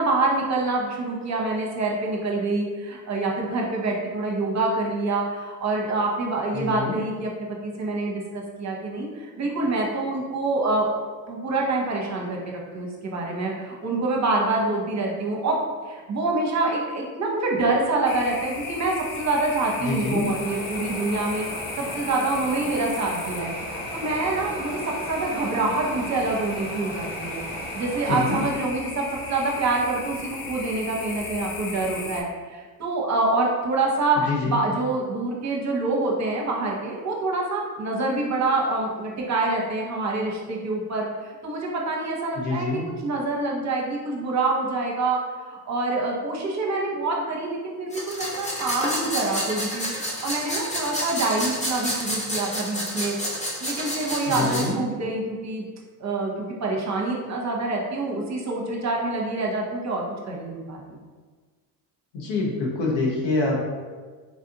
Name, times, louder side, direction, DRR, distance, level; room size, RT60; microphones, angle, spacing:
voice 1, 0.0-11.0 11.3-27.4 27.7-49.9 50.2-53.2 53.6-55.6 56.0-61.0, right 2 dB, 35° right, -1 dB, 0.8 m, -26 dB
voice 2, 6.5-7.0 19.9-20.3 28.1-28.4 34.3-34.6 42.4-42.9 54.3-54.7 62.1-63.6, left 3 dB, 70° left, -2 dB, 1.1 m, -26 dB
sound 1, 18.0-32.2, left 3 dB, 50° left, 0.7 m, -36 dB
sound 2, 20.2-28.5, right 1 dB, 15° right, 1.1 m, -37 dB
sound 3, 47.9-54.7, equal, 15° left, 1.1 m, -29 dB
4.2 x 2.4 x 2.8 m, 1.5 s
supercardioid pair, 80°, 45 cm